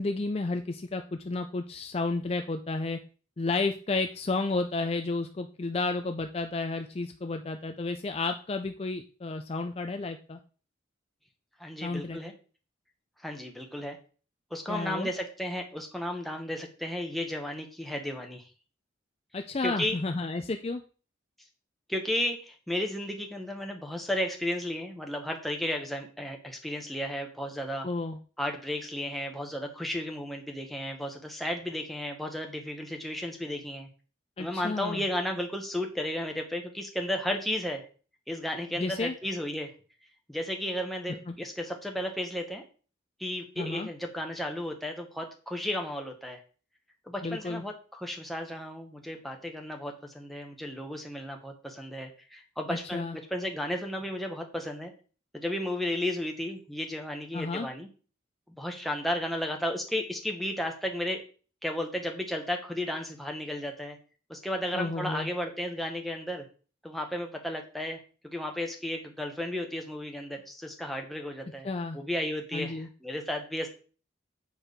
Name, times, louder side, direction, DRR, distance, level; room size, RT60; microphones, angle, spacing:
voice 1, 0.0-3.0 3.4-10.4 11.8-12.2 14.7-15.1 19.3-20.8 27.8-28.2 34.4-35.0 38.8-39.1 41.3-41.4 43.6-43.9 47.2-47.6 52.7-53.2 57.3-57.7 64.7-65.3 71.6-72.0 72.5-72.9, left 3 dB, 30° left, 7 dB, 0.4 m, -32 dB
voice 2, 11.6-12.3 13.2-14.0 14.5-18.5 19.6-20.0 21.9-27.9 28.4-33.9 34.4-37.8 38.3-39.7 40.3-42.6 43.2-46.4 47.1-54.9 55.3-57.9 58.5-61.2 61.6-64.0 64.3-66.4 66.8-68.0 68.2-71.7 71.9-73.7, left 1 dB, ahead, 2 dB, 1.1 m, -33 dB
8.2 x 4.5 x 5.1 m, 0.39 s
head